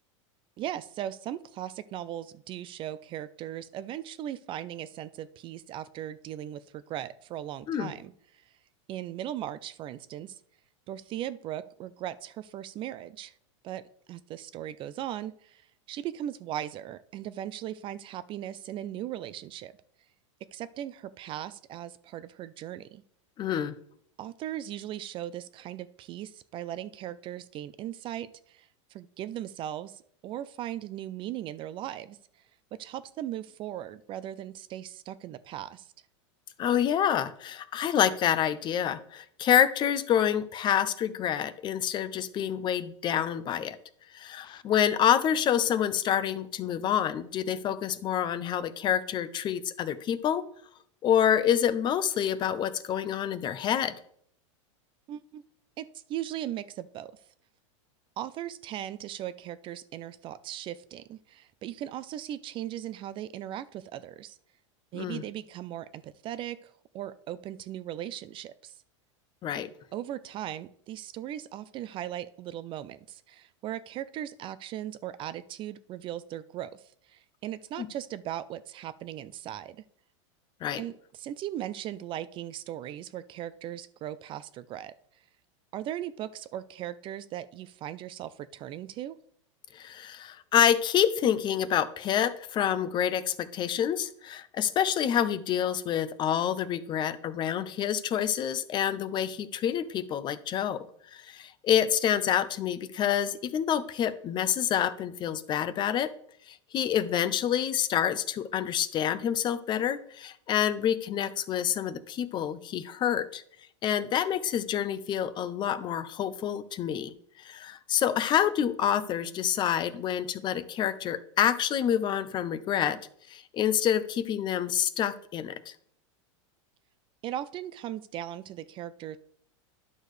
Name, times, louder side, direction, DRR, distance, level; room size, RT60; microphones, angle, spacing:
voice 1, 0.6-8.5 8.9-10.4 10.9-13.3 13.6-19.7 20.5-23.0 24.2-32.2 32.7-35.9 55.1-55.4 55.8-57.2 58.2-64.4 64.9-68.8 69.9-79.8 80.8-84.9 85.7-89.2 127.2-129.2, right 12 dB, 30° right, 14 dB, 0.4 m, -38 dB
voice 2, 23.4-23.7 36.6-43.8 44.1-50.4 51.0-53.9 64.9-65.2 69.4-69.7 77.8-77.9 80.6-80.8 89.7-100.8 101.1-106.1 106.5-113.4 113.8-117.1 117.4-123.0 123.3-125.5, left 9 dB, 30° left, 15 dB, 0.5 m, -27 dB
11.0 x 6.4 x 3.2 m, 0.64 s
supercardioid pair, 130°, 16 cm